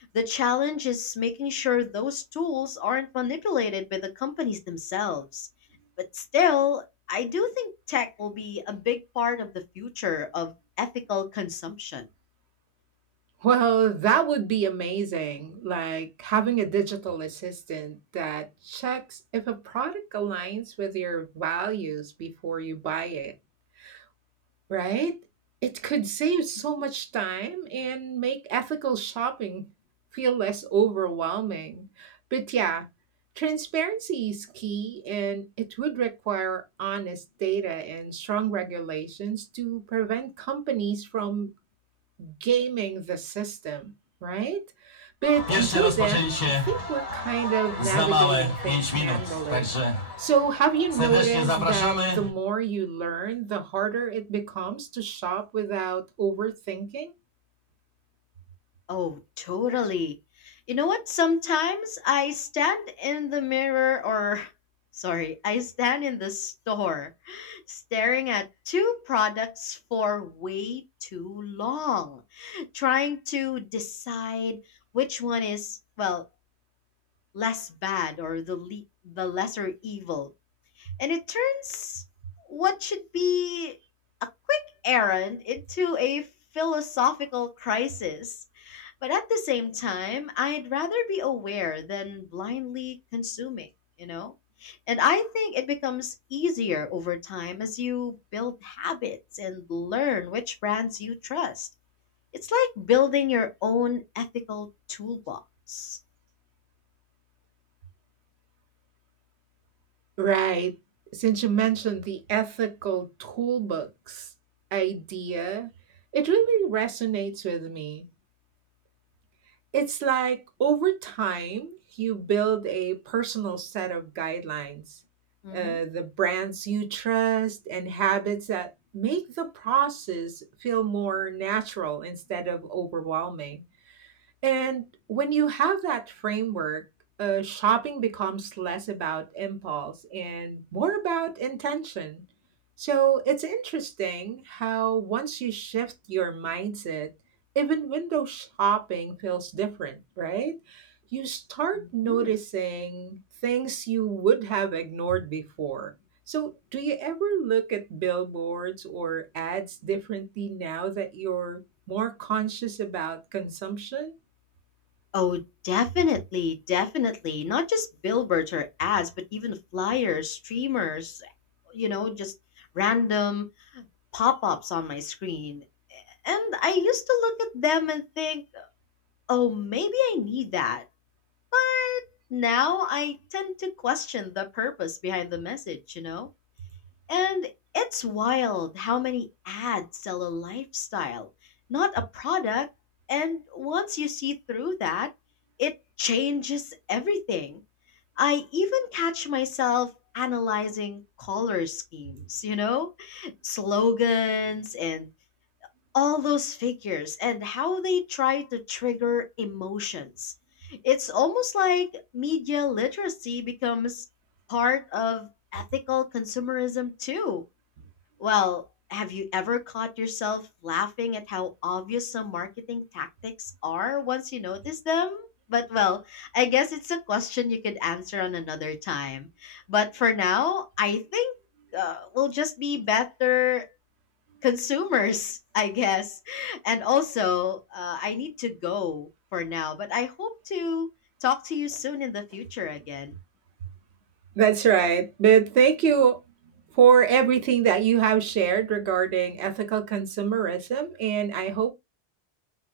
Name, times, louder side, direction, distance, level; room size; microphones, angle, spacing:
voice 1, 0.1-5.5 6.1-12.1 58.9-60.2 60.4-64.5 64.9-74.6 74.9-76.2 77.3-80.3 80.8-82.0 82.5-83.8 84.2-86.3 86.5-93.7 94.0-94.3 94.6-101.7 102.4-105.4 105.7-106.0 125.4-125.8 151.8-152.3 165.1-171.3 171.7-172.3 172.8-173.5 173.7-173.8 174.1-175.6 175.9-178.7 179.3-180.8 181.5-182.0 182.3-186.3 187.1-191.3 191.7-192.7 193.1-195.1 195.6-195.7 196.0-197.6 198.2-205.1 205.9-210.3 210.7-214.0 214.5-217.4 218.2-218.6 218.9-231.3 231.7-233.7 234.4-240.9 241.2-243.1, left 8 dB, 75° left, 0.9 m, -27 dB
voice 2, 13.4-23.3 23.8-24.0 24.7-25.2 25.6-29.7 30.1-32.9 33.4-41.5 42.2-43.9 44.2-49.7 50.2-57.1 110.2-110.7 111.1-114.3 114.7-115.7 116.1-118.1 119.7-125.0 125.5-133.6 134.0-134.1 134.4-134.8 135.1-136.8 137.2-142.2 142.8-147.1 147.6-150.9 151.1-155.9 156.3-161.6 161.9-164.1 244.4-246.2 246.7-251.7, right 8 dB, 70° right, 0.9 m, -27 dB
sound 1, 45.2-52.3, left 2 dB, 35° left, 0.9 m, -26 dB
3.7 x 2.3 x 2.3 m
omnidirectional pair, 1.2 m